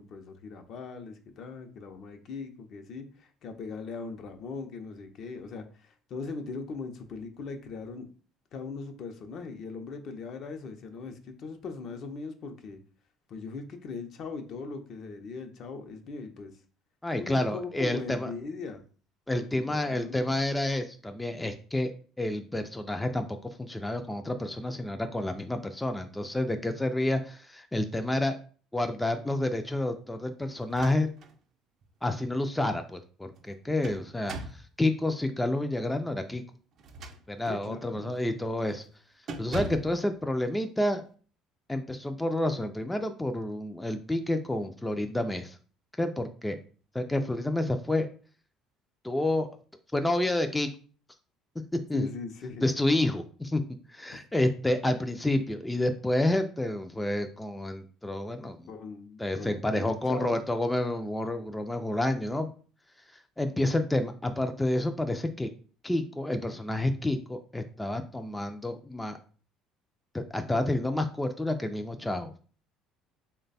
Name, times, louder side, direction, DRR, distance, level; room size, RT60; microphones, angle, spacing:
voice 1, 0.0-8.1 8.5-12.8 13.3-16.5 17.1-18.8 19.3-20.4 37.5-38.1 51.9-52.6 54.1-54.2 58.7-60.3 60.8-60.9, left 4 dB, 55° left, 6 dB, 0.6 m, -40 dB
voice 2, 17.0-18.3 19.3-21.9 22.2-28.4 28.7-31.1 32.0-36.4 37.3-38.8 39.4-41.0 41.7-45.6 46.0-46.6 46.9-48.1 49.0-49.5 49.9-50.7 51.9-52.1 52.6-53.6 53.9-58.7 59.2-62.5 63.4-65.5 65.8-69.2 70.1-72.3, left 1 dB, 10° left, 6 dB, 0.3 m, -29 dB
sound 1, 30.6-31.4 31.8-31.9 33.4-34.7 36.7-37.6 38.1-38.4 38.7-38.9 39.3-40.0, right 3 dB, 55° right, 0.4 m, -40 dB
3.2 x 2.2 x 4.0 m, 0.40 s
supercardioid pair, 105°, 0 cm